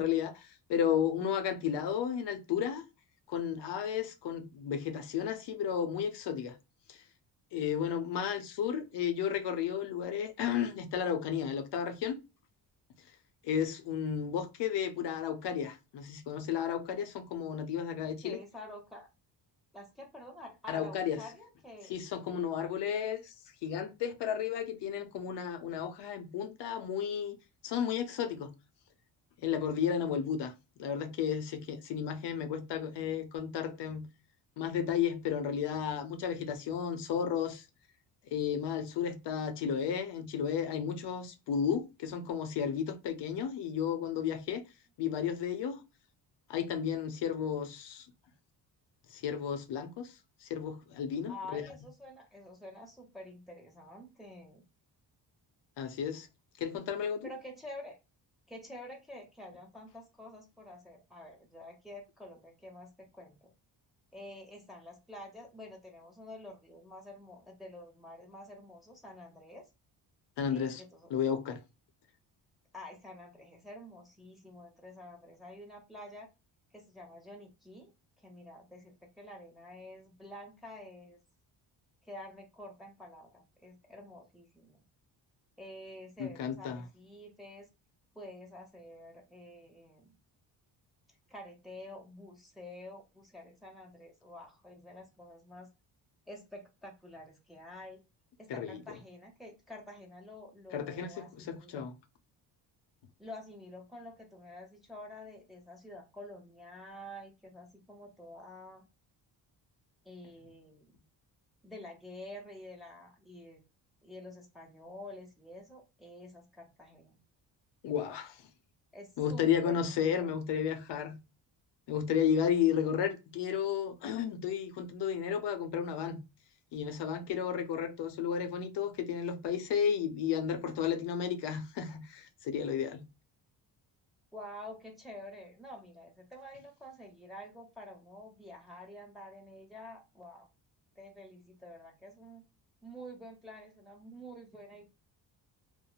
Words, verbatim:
realidad, pero unos acantilados en altura con aves, con vegetación así, pero muy exótica. Eh, bueno, más al sur, eh, yo he recorrido lugares, está la Araucanía, en la octava región. Es un bosque de pura araucaria. No sé si conoce las araucarias, son como nativas de acá de Chile. ¿Qué es arauca? ¿Las qué, perdón? Araucarias. ¿Qué? Sí, son como unos árboles gigantes para arriba que tienen como una, una hoja en punta, muy, son muy exóticos. En la cordillera de Nahuelbuta. La verdad es que, si es que sin imágenes me cuesta eh, contarte más detalles, pero en realidad mucha vegetación, zorros. Eh, más al sur está Chiloé. En Chiloé hay muchos pudú, que son como ciervitos pequeños, y yo cuando viajé vi varios de ellos. Hay también ciervos, ciervos blancos, ciervos albinos. Ay, eso suena, eso suena súper interesante. Así es. ¿Quieres contarme algo tú? Pero qué chévere, qué chévere que, que hayan tantas cosas por hacer. A ver, yo aquí de Colombia, ¿qué más te cuento? Eh, están las playas, bueno, tenemos uno de los ríos más hermosos, de los mares más hermosos, San Andrés. San eh, Andrés, lo voy a buscar. Ay, San Andrés es hermosísimo. Dentro de San Andrés hay una playa que se llama Yoniquí, que mira, decirte que la arena es blanca es quedarme corta en palabras, es hermosísimo. Eh, se Me ven los encanta. arrecifes, puedes hacer eh, careteo, buceo, bucear en San Andrés, wow, es de las cosas más espectaculares que hay. Qué Está rico. Cartagena, que Cartagena lo, Cartagena lo se, se ha asimilo, escuchado. lo asimilo con lo que tú me habías dicho ahora de, de esa ciudad colonial, que es así como toda eh, de la guerra y de la y de, y de los españoles y eso, esa es Cartagena. Wow. Es Me gustaría súper conocer, me gustaría viajar, me gustaría llegar y recorrer. Quiero, estoy juntando dinero para comprar una van. Y en esa van quiero recorrer todos esos lugares bonitos que tienen los países y, y andar por toda Latinoamérica. Sería lo ideal. wow, qué chévere. No, mira, ese tema de no conseguir algo para uno viajar y andar en ella, wow, te felicito, de verdad que es un muy buen plan, es una muy buena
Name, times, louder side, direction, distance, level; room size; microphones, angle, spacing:
voice 1, 0.0-2.8 3.3-6.5 6.9-7.0 7.5-12.2 13.4-18.4 20.7-21.2 21.9-23.3 23.6-27.4 27.6-28.5 29.4-30.5 30.8-34.1 34.6-37.6 38.3-44.6 45.0-45.8 46.5-48.1 49.1-50.1 50.4-51.6 55.8-56.3 56.6-57.3 70.4-70.8 71.1-71.6 86.2-86.8 98.5-98.8 100.7-101.9 117.8-118.4 119.2-121.2 121.9-126.2 126.7-133.1, left 8 dB, 70° left, 0.7 m, -33 dB
voice 2, 18.2-19.1 19.7-22.0 51.3-54.6 57.2-58.0 58.5-63.5 64.1-69.6 70.5-71.1 72.7-76.3 76.7-81.2 82.0-84.8 85.6-87.7 88.1-90.2 91.3-95.7 96.3-98.0 98.4-101.9 103.2-108.8 110.0-111.0 111.6-113.6 114.0-117.2 118.9-120.3 134.3-140.5 141.0-142.4 142.8-144.9, left 1 dB, ahead, 0.9 m, -49 dB
3.0 x 2.1 x 2.3 m
cardioid pair, 110°, 43 cm